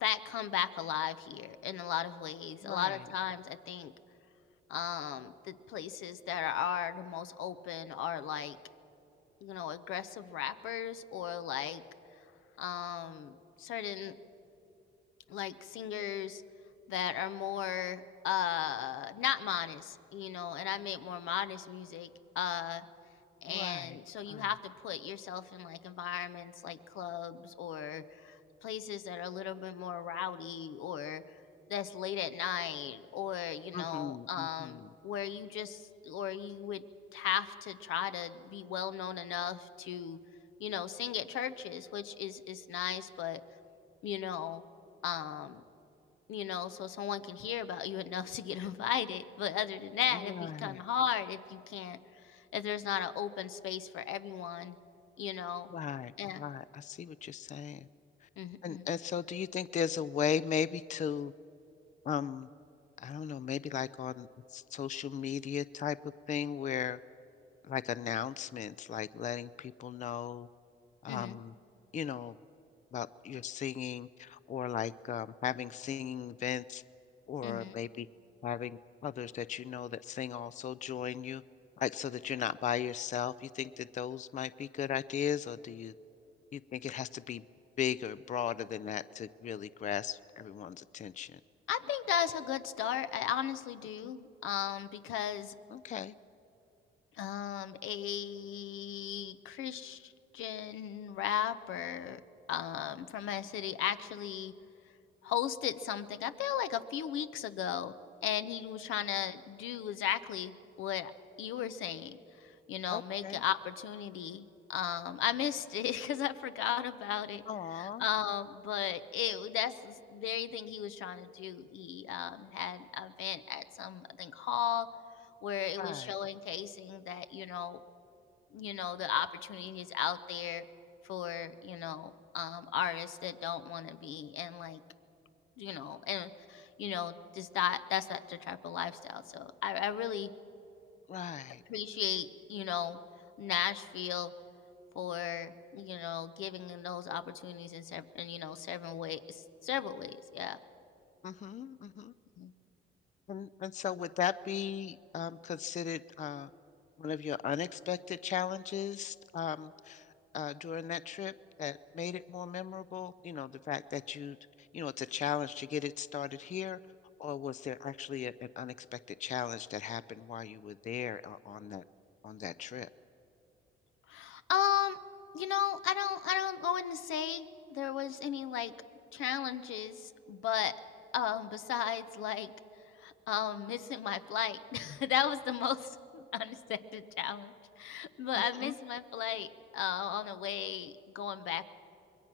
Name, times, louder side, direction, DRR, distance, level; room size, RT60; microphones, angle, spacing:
voice 1, 0.0-3.9 4.7-8.6 9.4-11.8 12.6-14.1 15.3-16.4 16.9-22.1 22.3-22.9 23.4-31.2 31.7-36.8 37.1-40.2 40.6-43.4 44.0-44.6 45.0-45.6 46.3-52.0 52.2-54.8 55.2-55.7 56.2-56.4 58.4-58.9 71.1-71.4 77.4-77.8 91.7-95.5 97.2-102.2 102.5-104.5 105.2-107.9 108.2-111.1 111.4-117.4 117.7-124.9 125.4-127.8 128.5-130.6 131.0-134.8 135.6-140.3 141.7-143.0 143.4-144.3 144.9-150.6 152.4-152.5 174.1-175.0 175.3-178.7 179.1-180.7 181.1-182.5 183.0-189.5 189.7-191.7, left 10 dB, 85° left, 12 dB, 0.8 m, -36 dB
voice 2, 2.6-3.1 23.5-24.0 24.3-24.4 33.7-34.9 50.1-50.8 55.7-57.9 58.2-58.3 58.6-61.3 62.0-62.5 63.0-67.0 67.6-70.5 71.0-71.5 71.9-72.4 72.9-76.8 77.3-78.1 78.4-81.4 81.8-85.9 86.5-87.4 87.8-91.4 94.0-94.1 95.7-96.2 112.9-113.4 117.5-118.1 125.8-126.2 141.1-141.6 151.2-152.1 153.3-156.5 157.0-161.3 161.6-166.8 167.2-171.8 172.2-172.9 188.3-188.7, left 9 dB, 40° left, 18 dB, 0.4 m, -37 dB
26.0 x 21.5 x 6.1 m, 3.0 s
cardioid pair, 90°, 20 cm